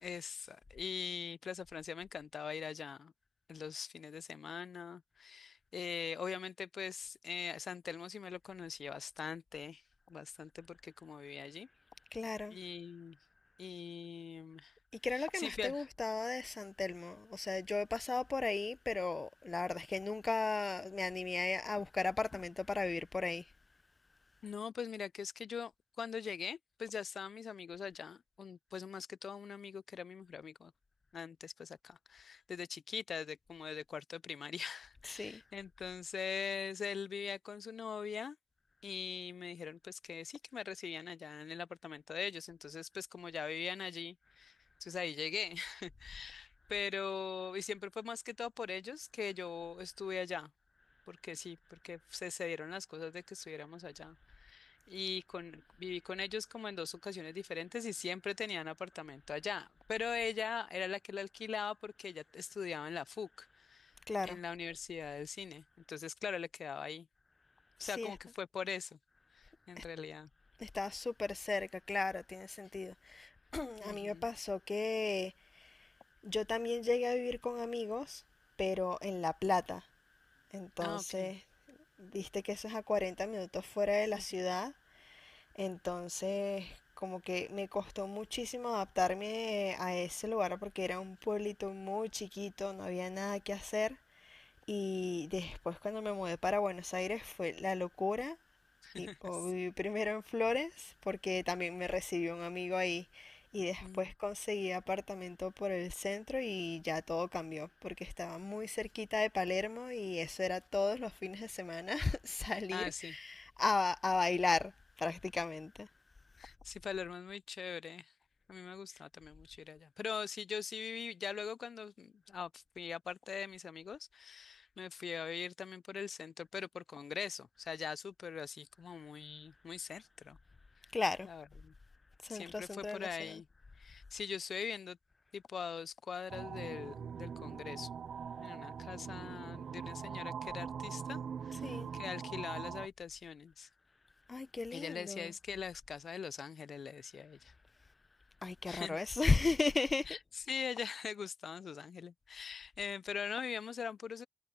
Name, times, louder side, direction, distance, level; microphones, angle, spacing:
voice 1, 0.0-3.1 3.5-9.8 10.1-11.7 12.5-13.2 13.6-14.7 15.1-15.9 24.4-25.7 26.0-30.7 31.1-38.4 38.8-44.5 44.8-50.5 51.1-63.9 64.2-67.1 67.8-69.0 69.3-70.3 73.8-74.3 80.8-81.3 84.1-84.2 98.8-99.2 103.8-104.1 112.7-113.1 116.4-118.1 118.5-130.4 131.2-131.7 132.3-133.5 133.8-135.0 135.3-137.9 138.4-143.7 144.7-147.5 148.7-149.0 150.1-154.3, left 7 dB, 75° left, 0.4 m, -42 dB
voice 2, 12.1-12.6 15.0-23.5 35.0-35.4 64.1-64.4 67.8-68.2 69.8-69.9 70.6-75.9 76.2-78.2 78.6-79.9 80.5-98.4 98.9-115.9 130.9-131.3 132.2-133.4 141.5-141.9 144.3-145.3 148.4-150.2, left 3 dB, 35° left, 0.7 m, -36 dB
sound 1, 136.3-142.9, right 7 dB, 85° right, 0.3 m, -42 dB
wide cardioid pair, 110°, 0 cm